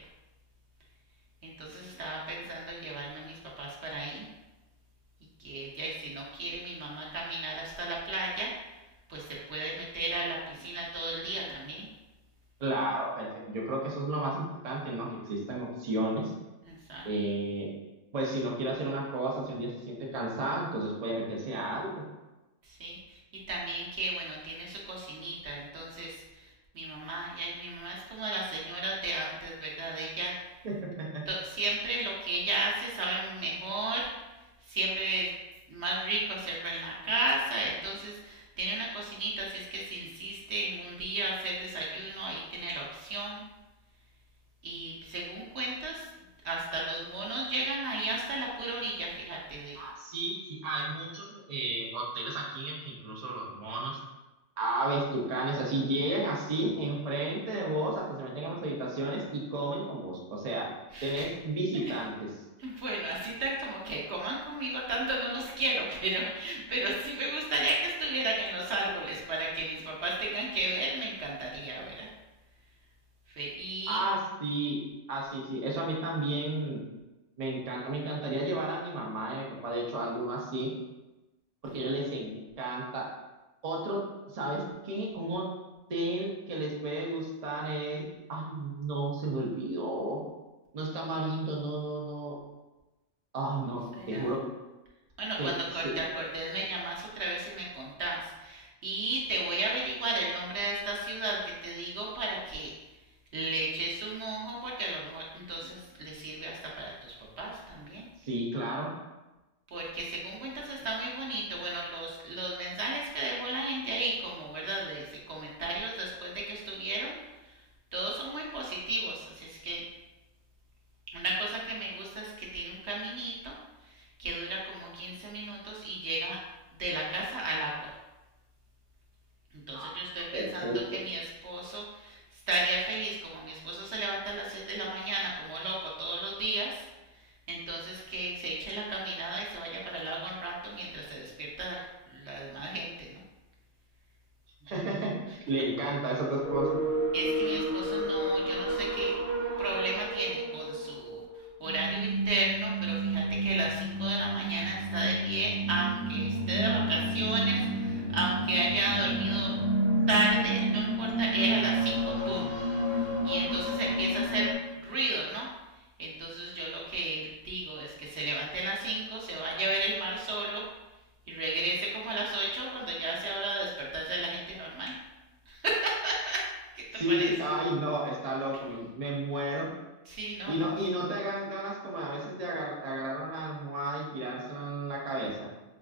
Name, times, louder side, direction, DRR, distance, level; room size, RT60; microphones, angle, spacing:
voice 1, 1.4-4.2 5.4-8.5 9.1-11.9 16.7-17.1 22.6-23.0 23.5-30.4 31.3-34.1 34.7-35.3 35.7-43.4 44.6-46.1 46.4-49.8 60.9-61.3 62.6-72.1 73.4-74.0 93.9-94.3 95.2-102.7 103.3-108.1 109.7-117.1 117.9-119.8 121.1-123.5 123.9-126.4 126.8-127.9 129.7-136.8 137.5-143.2 147.1-149.2 149.6-151.2 151.6-159.6 160.1-162.5 162.9-165.5 166.0-170.6 171.3-175.0 175.5-176.5 176.7-177.3 180.1-180.7, right 2 dB, 65° right, -3 dB, 0.9 m, -34 dB
voice 2, 12.6-16.2 17.0-17.7 18.1-22.0 30.6-31.2 49.8-50.3 50.6-54.0 54.6-60.7 61.0-62.3 73.9-74.8 75.1-76.8 77.4-80.7 81.6-83.1 83.6-84.0 84.3-85.4 85.9-90.2 90.7-92.4 93.3-93.8 94.1-94.4 95.4-95.5 108.2-108.9 129.7-130.0 130.3-130.8 144.7-146.8 176.9-179.7 180.4-185.5, right 1 dB, 40° right, -3 dB, 0.6 m, -32 dB
sound 1, 146.4-164.5, right 1 dB, 5° left, 0.9 m, -30 dB
4.8 x 2.4 x 2.4 m, 1.1 s
omnidirectional pair, 1.3 m